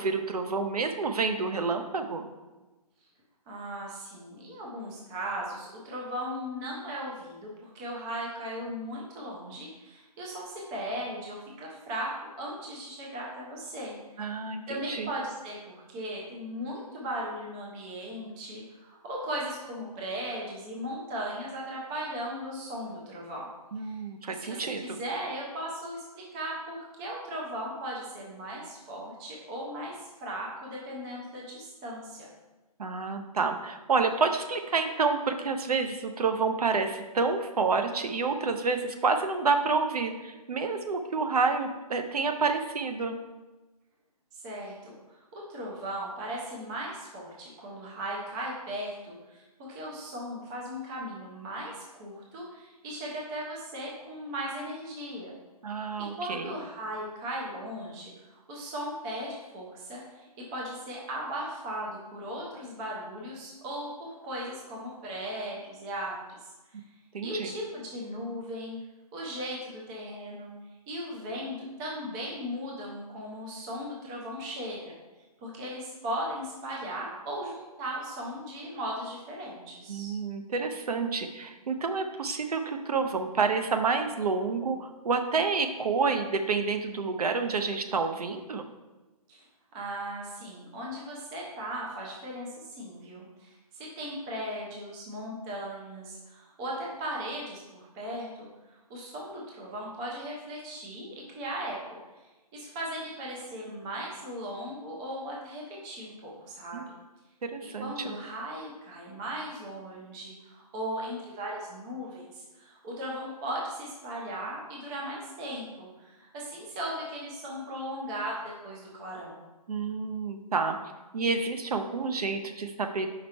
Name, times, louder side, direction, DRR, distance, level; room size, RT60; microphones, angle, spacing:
voice 1, 0.0-2.3 14.2-15.1 23.7-25.0 32.8-43.2 55.6-56.5 67.1-67.6 79.9-88.6 106.7-106.8 107.4-108.2 119.7-120.8 121.1-123.1, right 4 dB, 70° right, 6 dB, 0.8 m, -29 dB
voice 2, 3.5-12.1 12.4-14.3 14.7-23.5 23.8-24.0 24.3-32.3 44.3-55.3 56.1-66.2 66.7-66.8 67.2-68.8 69.1-70.5 70.9-75.0 75.4-80.1 89.3-89.4 89.7-107.0 107.8-119.4, equal, 10° right, -3 dB, 0.3 m, -37 dB
5.0 x 4.6 x 4.1 m, 1.1 s
hypercardioid pair, 150°, 20 cm